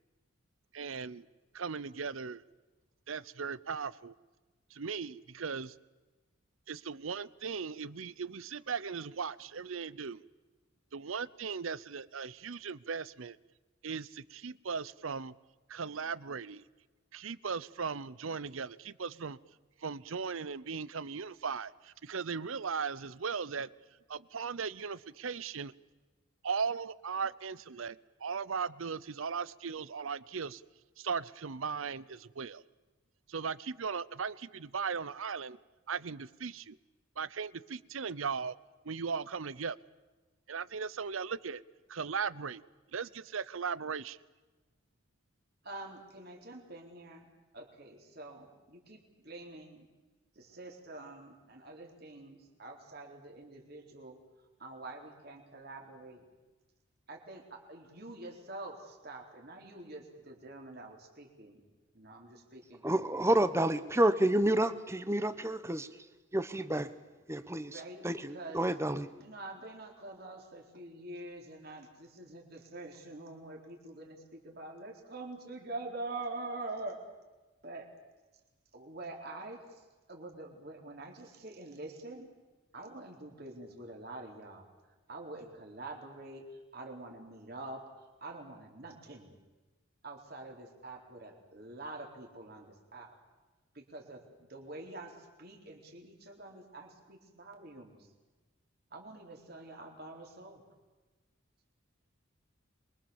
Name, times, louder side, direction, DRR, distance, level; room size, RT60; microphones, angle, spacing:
voice 1, 0.7-1.3 1.5-2.4 3.1-4.1 4.7-5.7 6.7-10.2 10.9-13.4 13.8-15.3 15.7-16.6 17.1-19.4 19.8-23.7 24.1-25.7 26.4-27.9 28.2-30.6 31.0-32.6 33.3-35.6 35.9-36.8 37.2-38.6 38.8-39.8 40.5-41.6 41.9-42.6 42.9-44.2, right 5 dB, 80° right, 19 dB, 0.7 m, -37 dB
voice 2, 45.6-47.3 47.5-49.9 50.4-54.2 54.6-56.2 57.1-61.6 61.9-62.9 67.7-68.6 69.2-77.0 77.6-77.9 78.7-82.3 82.7-84.7 85.1-86.4 86.7-87.8 88.2-89.3 90.0-93.1 93.7-98.1 98.9-100.6, right 2 dB, 50° right, 1 dB, 4.0 m, -46 dB
voice 3, 62.8-65.8 66.3-66.9 67.3-69.1, right 1 dB, 15° right, 12 dB, 0.9 m, -29 dB
26.5 x 23.0 x 7.2 m, 1.2 s
head